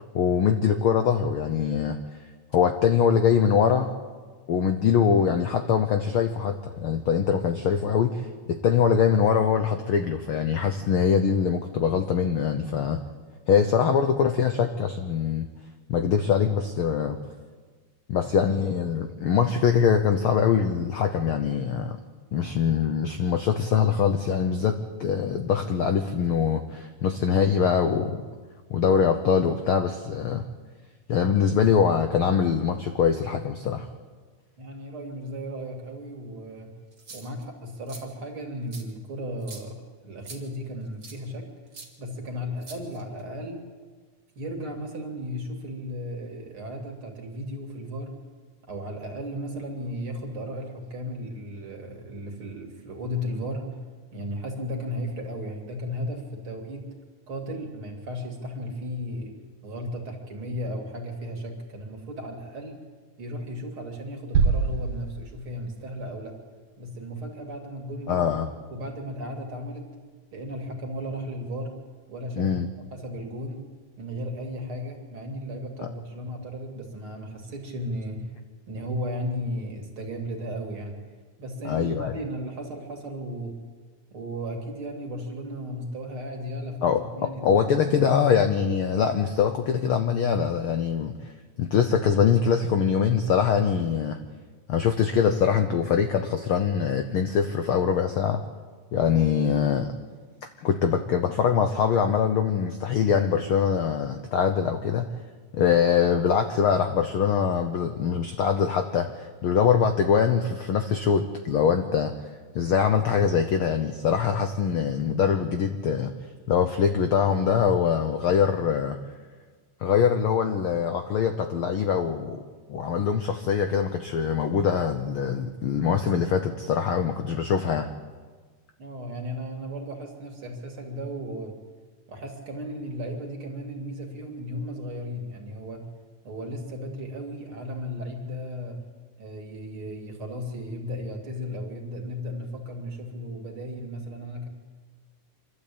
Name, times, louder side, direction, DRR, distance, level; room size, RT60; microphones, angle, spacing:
voice 1, 0.1-2.0 2.5-3.9 4.5-13.0 13.5-15.5 15.9-17.2 18.1-22.0 22.3-28.2 28.7-30.4 31.1-33.9 68.1-68.5 72.4-72.7 81.6-82.1 86.8-91.1 91.6-94.2 94.7-98.4 98.9-99.9 100.6-105.1 105.5-112.1 112.5-116.1 116.5-119.0 119.8-122.4 122.7-127.9, left 7 dB, 75° left, 7 dB, 1.2 m, -23 dB
voice 2, 34.6-36.7 37.1-41.5 42.0-43.6 44.3-48.2 48.7-53.7 54.1-56.9 57.3-62.8 63.2-66.4 66.8-68.3 68.7-69.9 70.3-71.8 72.1-72.5 72.9-73.6 74.0-78.3 78.7-81.0 81.4-83.6 84.1-88.3 128.8-131.6 132.1-135.9 136.2-138.8 139.2-144.5, equal, 45° right, 1 dB, 3.2 m, -35 dB
sound 1, 36.9-37.4 37.9-38.0 38.7-38.8 39.4-39.7 40.2-40.4 41.0-41.2 41.7-41.9 42.6-43.2, right 3 dB, 30° right, 2.1 m, -43 dB
sound 2, 64.3-66.2, right 5 dB, 65° right, 2.0 m, -25 dB
25.5 x 12.0 x 8.6 m, 1.5 s
omnidirectional pair, 3.6 m